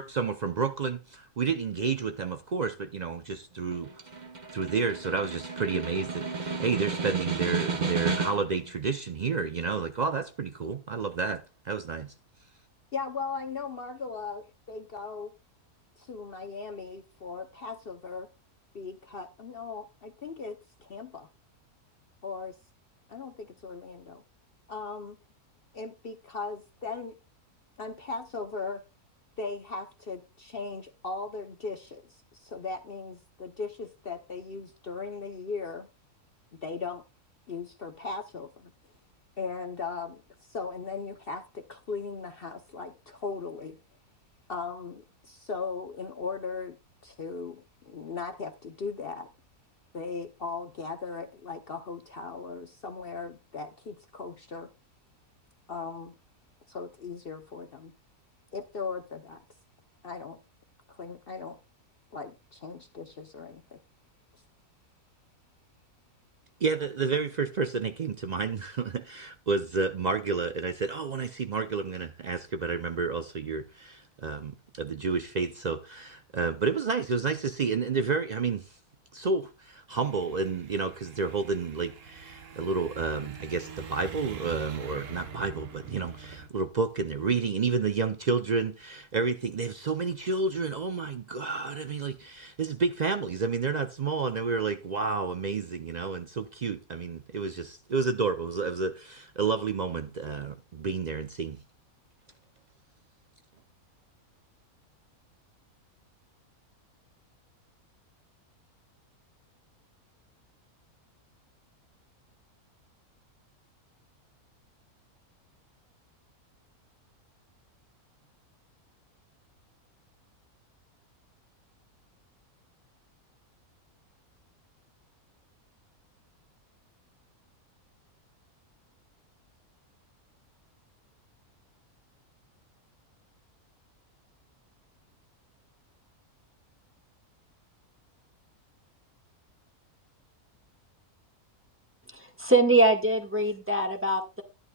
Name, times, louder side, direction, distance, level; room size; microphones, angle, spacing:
voice 1, 0.0-3.9 4.5-12.1 66.6-78.8 79.1-101.6, right 4 dB, 85° right, 0.3 m, -30 dB
Snare drum, 3.7-8.6, right 4 dB, 35° right, 1.1 m, -32 dB
voice 2, 12.9-15.3 16.0-18.3 18.7-21.3 22.2-22.6 23.1-24.2 24.7-25.2 25.7-27.2 27.8-28.8 29.4-35.9 36.5-37.0 37.5-38.7 39.4-43.8 44.5-46.8 47.0-49.3 49.9-54.7 55.7-56.2 56.7-57.9 58.5-59.4 60.0-60.4 60.9-61.6 62.1-63.8, left 4 dB, 50° left, 0.8 m, -38 dB
sound 1, 79.9-86.5, right 5 dB, 60° right, 1.4 m, -45 dB
voice 3, 142.1-144.4, right 2 dB, 10° right, 1.5 m, -23 dB
12.5 x 11.0 x 2.3 m
omnidirectional pair, 1.6 m